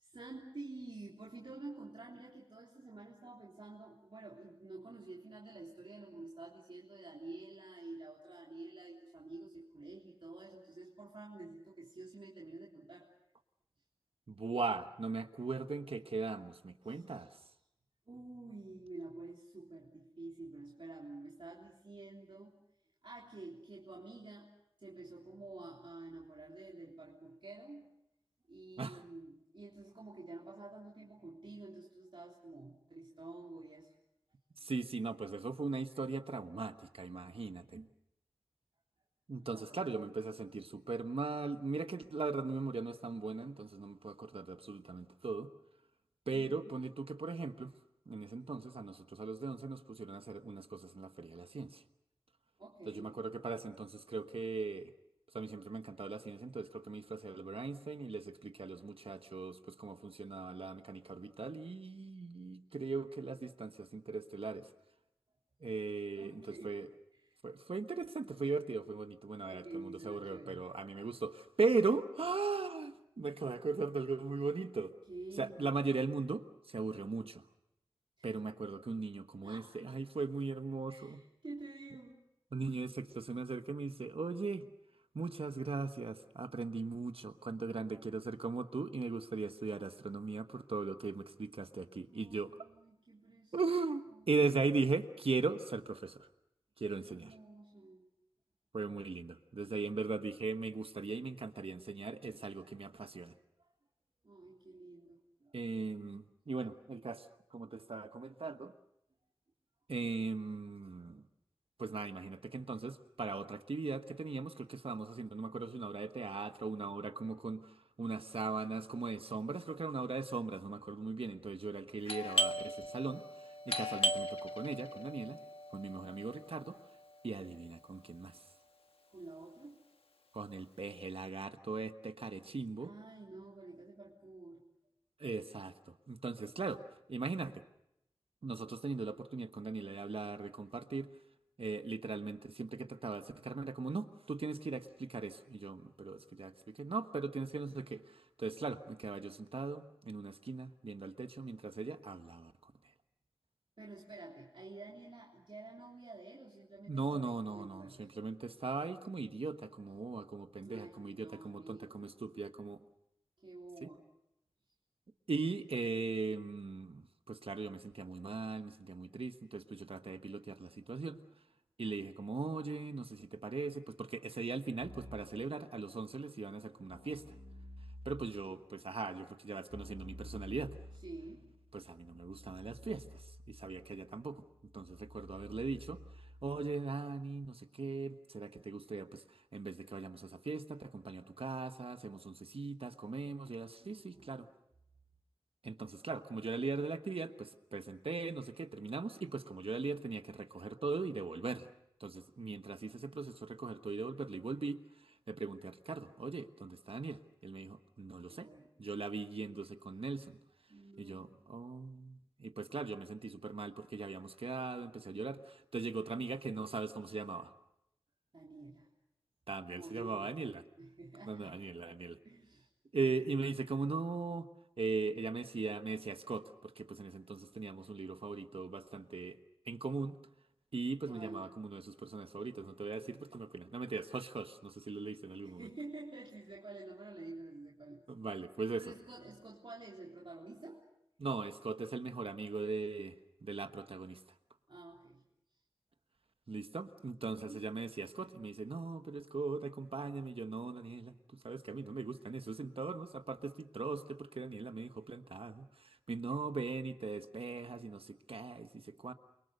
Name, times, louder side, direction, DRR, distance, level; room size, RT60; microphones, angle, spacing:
voice 1, 0.0-13.1 16.8-17.0 18.1-22.6 23.0-24.5 24.8-27.9 28.5-33.9 39.5-39.9 52.6-53.1 65.6-65.8 66.2-66.8 67.3-67.4 69.5-70.7 75.1-75.7 78.2-78.3 79.4-79.8 80.9-82.2 87.7-88.3 92.1-93.5 94.2-94.4 96.9-98.1 103.6-103.7 104.2-105.6 129.1-129.8 132.8-134.6 153.8-158.1 160.6-162.1 163.4-164.0 178.5-178.6 181.0-181.5 193.8-194.4 208.3-208.7 210.7-211.3 218.3-218.9 219.8-220.4 220.8-221.6 222.2-222.7 223.0-223.1 231.1-231.4 235.4-238.0 238.8-240.9 244.7-245.2 247.2-247.7 258.9-259.0, right 2 dB, 60° right, -3 dB, 3.5 m, -50 dB
voice 2, 14.3-17.4 28.8-29.0 34.6-37.9 39.3-45.5 46.3-47.7 48.1-51.8 52.9-54.9 55.3-64.7 65.6-66.9 67.4-74.9 75.4-77.4 78.2-81.2 82.5-84.7 85.1-92.6 93.5-96.3 96.8-97.3 98.7-103.3 105.5-108.7 109.9-111.2 111.8-125.4 125.7-126.8 127.2-128.4 130.3-132.9 135.2-136.8 137.1-137.6 138.4-141.1 141.6-152.7 156.9-162.8 163.8-163.9 165.3-171.2 171.8-177.2 178.0-180.8 181.7-184.4 184.7-194.5 195.6-201.7 202.0-208.5 208.8-210.4 211.0-217.5 219.5-220.6 221.3-222.2 222.9-224.5 224.8-229.4 229.6-230.1 230.7-235.7 238.1-238.9 241.2-244.2 246.5-251.1 251.4-259.1, right 4 dB, 80° right, 9 dB, 1.2 m, -39 dB
Doorbell, 122.1-127.5, equal, 85° left, 1.4 m, -37 dB
Keyboard (musical), 174.8-175.4 176.9-178.5 179.7-186.7, equal, 60° left, 6.0 m, -52 dB
29.0 x 23.5 x 6.6 m, 0.82 s
wide cardioid pair, 75°, 9 cm